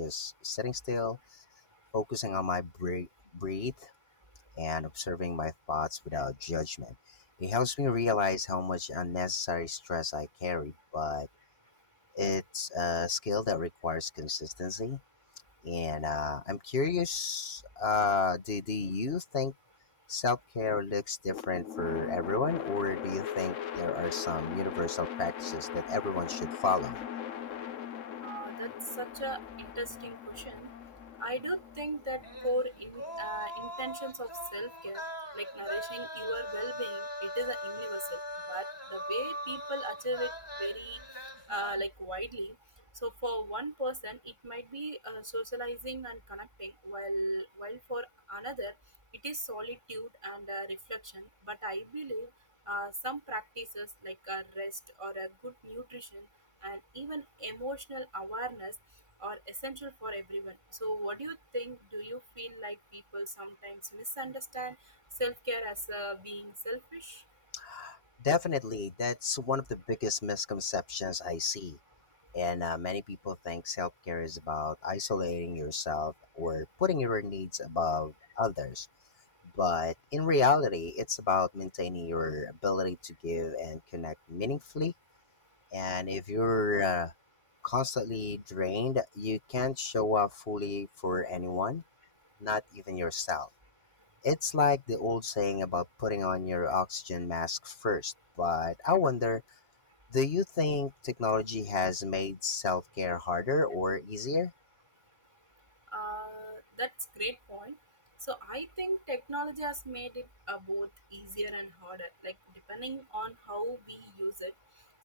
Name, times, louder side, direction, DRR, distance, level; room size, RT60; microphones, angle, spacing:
voice 1, 0.0-1.4 1.9-3.1 3.3-3.9 4.6-6.9 7.4-11.3 12.1-15.0 15.6-19.5 20.1-27.0 67.5-71.8 72.3-78.9 79.5-84.9 85.7-87.1 87.6-91.8 92.4-93.5 94.2-99.4 100.1-104.5, left 4 dB, 50° left, 2.3 m, -31 dB
sound 1, 21.3-33.4, left 9 dB, 80° left, 1.2 m, -40 dB
voice 2, 28.2-28.7 29.0-30.7 31.2-35.0 35.3-38.2 38.5-40.3 40.6-41.0 41.5-42.6 43.0-48.7 49.2-52.3 52.7-54.7 55.0-56.3 56.6-58.7 59.2-64.8 65.2-67.2 105.9-107.8 108.3-112.4 112.7-114.5, right 1 dB, 25° right, 5.2 m, -37 dB
sound 2, 32.2-41.8, equal, 20° left, 5.7 m, -41 dB
open air
omnidirectional pair, 1.3 m